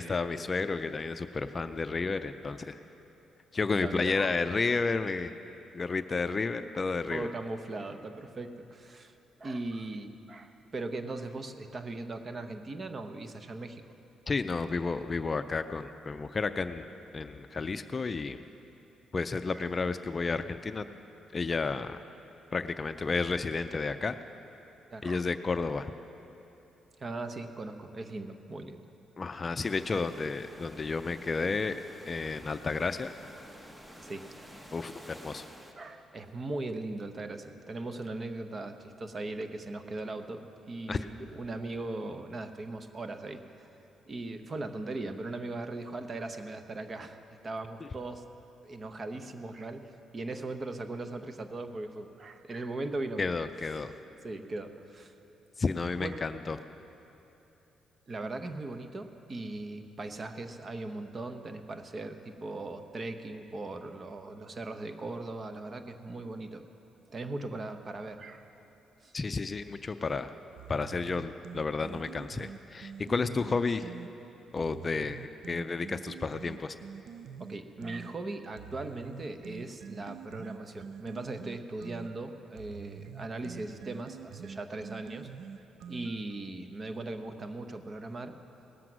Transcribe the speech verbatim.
Estaba mi suegro, que también es súper fan de River, entonces yo con mi playera de River, mi gorrita de River, todo de River. Todo camuflado, está perfecto. Y... ¿Pero que entonces vos estás viviendo acá en Argentina, no vivís allá en México? Sí, no, vivo, vivo acá con, con mi mujer, acá en, en Jalisco, y pues es la primera vez que voy a Argentina. Ella prácticamente es residente de acá, claro. Ella es de Córdoba. Ah, sí, conozco, es lindo, muy lindo. Ajá, sí, de hecho donde, donde yo me quedé, en Altagracia. Sí. Uf, hermoso. Es muy lindo Altagracia. Tenemos una anécdota chistosa ahí de que se nos quedó el auto y un amigo, nada, estuvimos horas ahí. Y fue una tontería, pero un amigo agarró y dijo, Altagracia me da estar acá. Estábamos todos enojadísimos mal y en ese momento nos sacó una sonrisa a todos porque fue, en el momento vino... Quedó, bien. quedó. Sí, quedó. Sí, no, a mí me encantó. La verdad que es muy bonito y paisajes hay un montón, tenés para hacer tipo trekking por lo, los cerros de Córdoba, la verdad que es muy bonito. Tenés mucho para, para ver. Sí, sí, sí, mucho para, para hacer. Yo la verdad no me cansé. ¿Y cuál es tu hobby o de qué dedicas tus pasatiempos? Ok, mi hobby actualmente es la programación. Me pasa que estoy estudiando eh, análisis de sistemas hace ya tres años. Y me doy cuenta que me gusta mucho programar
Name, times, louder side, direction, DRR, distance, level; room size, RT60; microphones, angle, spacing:
voice 1, 0.0-2.8 3.5-5.3 5.7-7.3 14.3-16.9 17.1-18.4 19.1-20.9 21.3-22.0 22.5-24.2 25.0-25.9 29.2-33.1 34.7-35.4 40.9-41.0 53.2-53.9 55.6-56.6 69.1-70.3 70.7-73.9 74.5-76.8, left 4 dB, 35° left, 10 dB, 0.4 m, -31 dB
voice 2, 3.8-4.7 7.1-13.8 19.5-19.6 24.9-25.2 27.0-28.9 34.0-34.5 35.8-43.4 44.1-47.2 47.4-48.2 48.6-53.3 53.7-53.8 54.2-55.1 56.0-56.2 58.1-66.6 67.1-68.5 69.0-69.1 77.4-85.3 85.9-88.4, right 2 dB, 35° right, 8 dB, 0.9 m, -39 dB
sound 1, 29.6-35.7, equal, 10° right, 1.1 m, -50 dB
sound 2, 70.6-74.1 74.6-78.1 78.6-86.4, right 7 dB, 75° right, 0.4 m, -46 dB
18.5 x 7.7 x 6.2 m, 3.0 s
cardioid pair, 90°, 0 cm